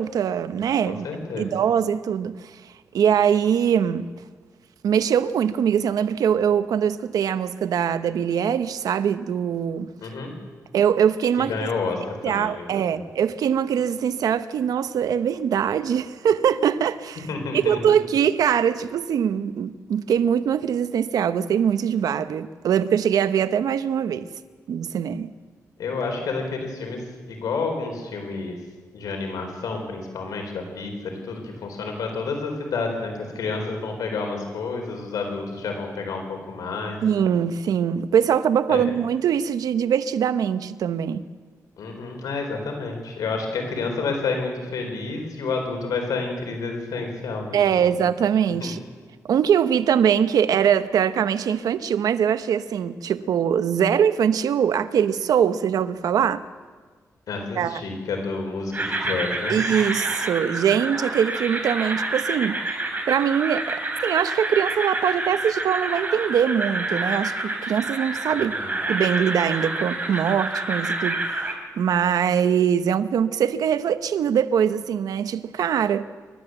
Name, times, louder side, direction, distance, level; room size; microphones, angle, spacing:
voice 1, 0.0-1.1 1.4-2.5 2.9-4.1 4.8-9.9 10.7-11.7 12.2-17.3 17.5-24.3 24.7-25.3 37.0-41.2 47.5-48.8 49.2-56.4 57.6-57.8 59.5-62.6 63.1-68.5 68.9-76.0, right 8 dB, 90° right, 0.8 m, -22 dB
voice 2, 0.9-1.5 10.0-10.3 11.5-13.0 17.3-17.8 25.8-28.6 28.9-37.0 38.7-38.8 41.8-47.9 48.6-48.7 57.3-59.6 68.3-68.7, left 4 dB, 90° left, 4.2 m, -30 dB
sound 1, 58.7-71.5, right 2 dB, 30° right, 3.8 m, -28 dB
27.5 x 13.0 x 7.9 m
cardioid pair, 85°, 6 cm